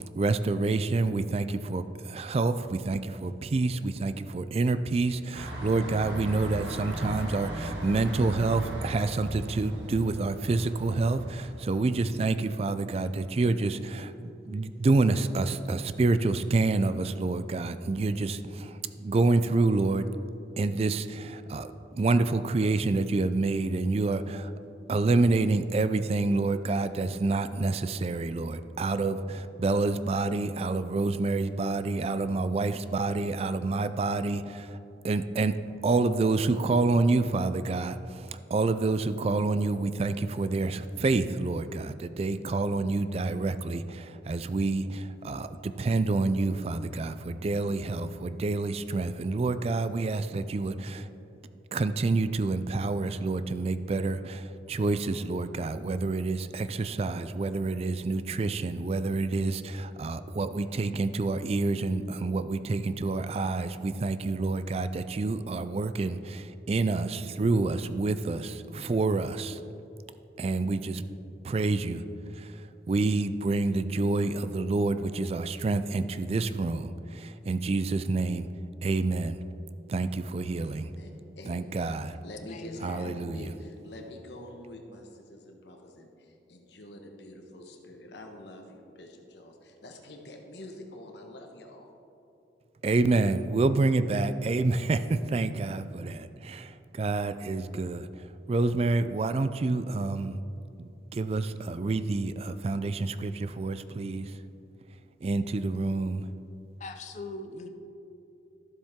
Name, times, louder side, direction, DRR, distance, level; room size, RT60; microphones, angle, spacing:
voice 1, 0.2-14.1 14.5-18.7 19.0-20.0 20.6-21.7 22.0-24.5 24.9-34.6 35.0-35.5 35.8-38.0 38.5-43.8 44.3-51.0 51.7-54.4 54.7-69.6 70.4-71.0 71.5-72.0 72.9-76.9 77.5-78.5 78.8-79.4 79.9-80.9 81.4-82.1 82.8-83.5 92.8-96.7 97.0-98.1 98.5-100.3 100.8-104.3 105.2-106.2, right 3 dB, 35° right, 12 dB, 0.3 m, -28 dB
sound 1, 5.3-11.8, equal, 75° right, 1.5 m, -38 dB
voice 2, 80.6-91.9, left 1 dB, 75° left, 3 dB, 1.2 m, -46 dB
voice 3, 82.5-83.1 106.8-107.7, left 2 dB, 40° left, 7 dB, 0.6 m, -40 dB
13.0 x 7.3 x 3.6 m, 2.8 s
head